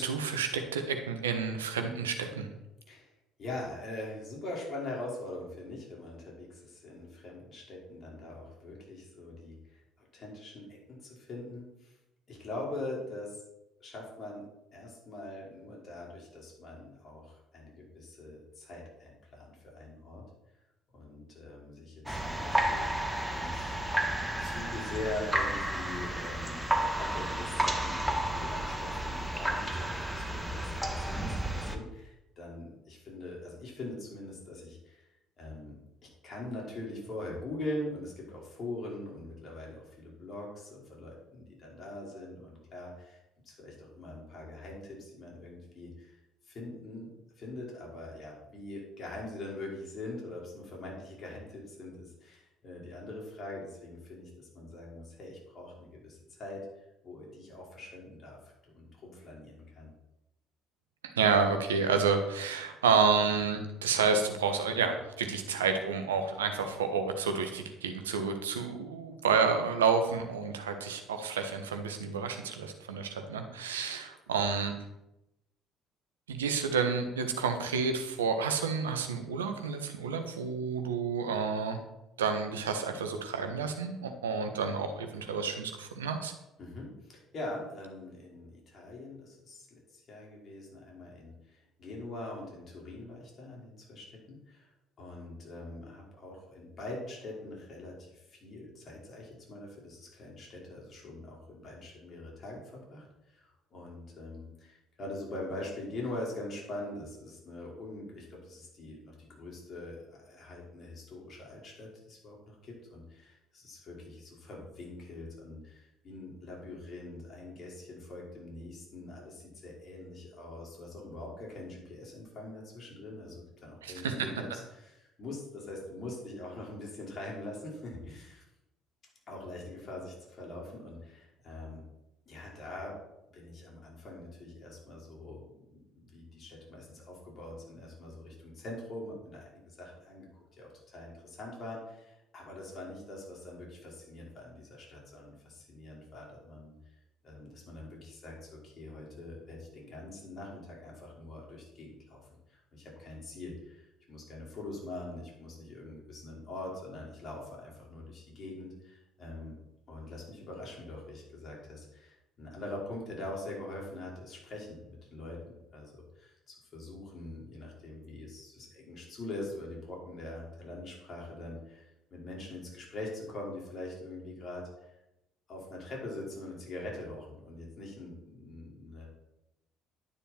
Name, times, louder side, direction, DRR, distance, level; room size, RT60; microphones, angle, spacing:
voice 1, 0.0-2.5 61.1-74.7 76.3-81.8 82.2-86.3 123.8-124.3, right 5 dB, 80° right, 7 dB, 1.2 m, -30 dB
voice 2, 3.4-11.9 12.3-13.4 13.8-14.4 14.7-20.2 20.9-23.8 24.4-35.0 35.4-35.8 36.2-46.2 46.5-56.7 57.0-58.4 58.6-59.9 86.6-89.7 89.9-94.7 95.0-128.4 129.3-131.8 132.2-133.0 133.3-135.4 135.7-146.7 147.2-152.2 152.5-153.8 154.1-159.5 159.9-171.8 172.1-174.7 175.5-179.1, left 2 dB, 45° left, -2 dB, 5.1 m, -43 dB
sound 1, 22.1-31.8, right 1 dB, 5° right, 2.0 m, -32 dB
11.5 x 10.0 x 4.6 m, 0.90 s
figure-of-eight pair, 55°, 0 cm